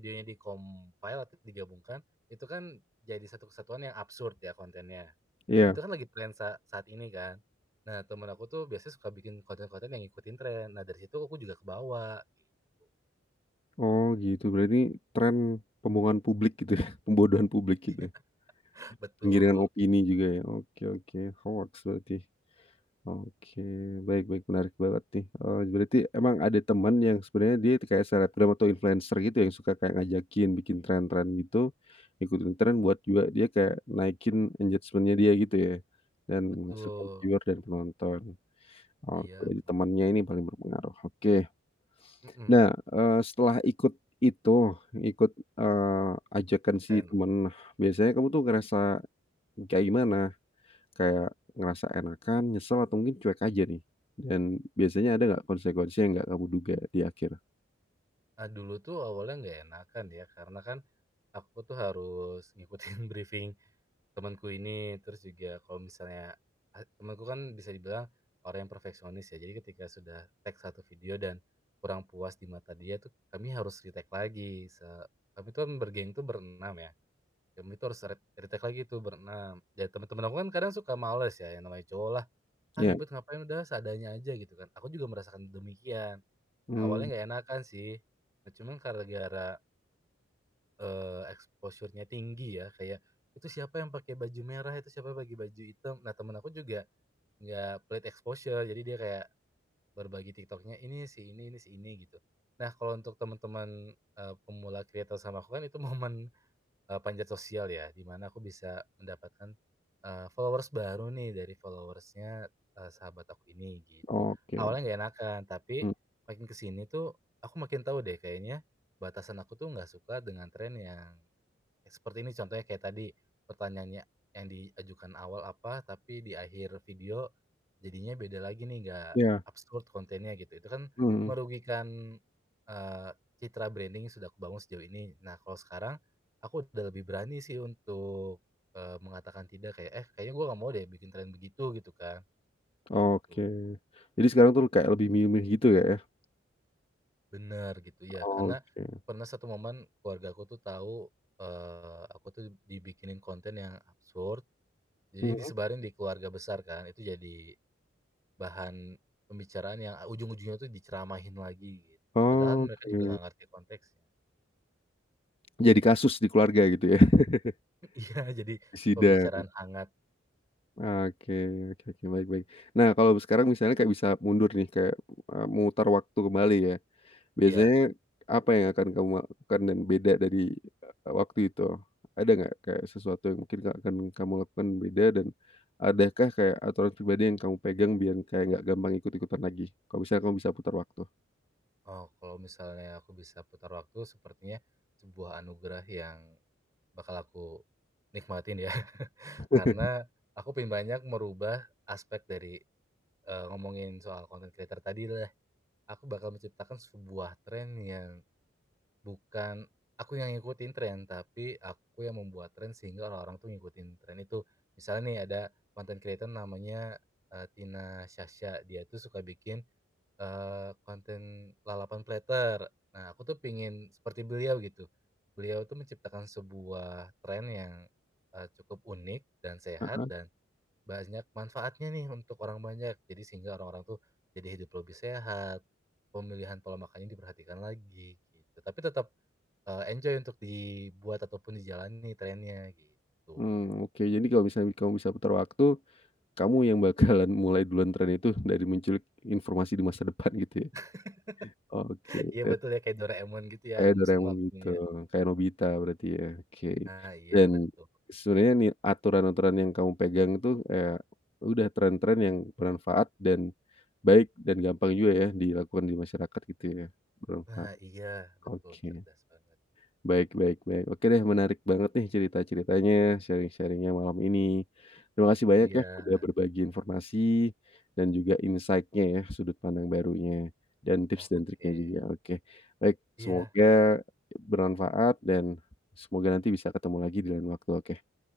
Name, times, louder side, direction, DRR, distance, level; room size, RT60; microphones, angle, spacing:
voice 1, 0.0-2.0 2.3-5.1 5.8-7.4 7.9-12.2 18.7-19.7 36.7-37.3 39.1-39.8 42.2-42.5 46.9-47.1 58.4-60.8 61.3-63.6 64.2-66.4 66.7-68.1 68.4-71.4 71.8-75.1 75.4-76.9 77.6-82.3 82.8-86.2 86.7-88.0 88.5-89.6 90.8-93.0 93.4-96.9 97.4-99.3 100.0-102.1 102.6-106.3 106.9-109.5 110.0-112.5 112.8-114.0 114.6-115.9 116.3-117.2 117.4-118.6 119.0-121.2 121.9-123.1 123.6-124.0 124.3-127.3 127.8-129.2 129.7-130.9 131.2-132.2 132.7-133.1 133.4-136.0 136.4-138.4 138.7-142.2 142.9-143.0 143.3-143.5 147.3-148.6 149.1-151.1 151.4-153.8 154.1-154.4 155.1-157.5 158.4-159.0 159.3-162.0 162.3-163.8 167.9-169.9 177.5-177.7 191.9-194.6 195.0-196.4 196.9-197.6 198.1-200.0 200.4-202.6 203.2-205.3 205.9-208.2 209.0-209.7 210.0-214.4 214.8-217.0 217.3-219.6 220.2-224.9 225.4-227.9 228.3-230.3 230.9-234.0 234.4-235.6 236.1-238.2 238.7-239.1 239.7-242.9 243.3-243.5 250.7-251.5 252.0-254.8 256.9-257.6 267.5-268.8 269.3-269.5 275.6-276.2 281.2-281.3 281.6-281.9 283.2-283.5, right 1 dB, 15° right, 4.5 m, -40 dB
voice 2, 13.8-18.1 19.2-22.2 23.1-35.8 36.3-38.3 38.7-40.9 41.2-41.5 42.0-42.1 42.5-43.9 44.2-45.3 45.6-49.0 49.6-50.3 51.0-51.3 51.6-53.8 54.2-57.4 82.8-83.0 86.7-87.1 114.1-114.4 115.8-115.9 129.1-129.4 131.0-131.3 142.9-143.8 144.2-146.0 148.2-148.8 155.2-155.5 162.2-163.2 165.6-167.4 168.9-169.3 170.8-171.7 172.0-175.0 175.3-176.8 177.4-177.9 178.3-181.8 182.2-185.3 185.8-189.0 189.3-190.8 199.5-199.7 229.8-230.1 243.4-245.8 246.4-249.0 249.2-250.7 251.7-251.9 252.1-252.5 253.8-256.4 256.6-256.9 257.3-257.7 258.1-261.0 261.4-263.5 264.0-266.3 266.6-266.9 267.3-267.7 268.5-269.0 270.0-277.5 278.0-280.5 280.8-282.9 283.3-284.0 284.5-285.6 286.0-288.0, left 1 dB, 30° left, 1.1 m, -27 dB
open air
head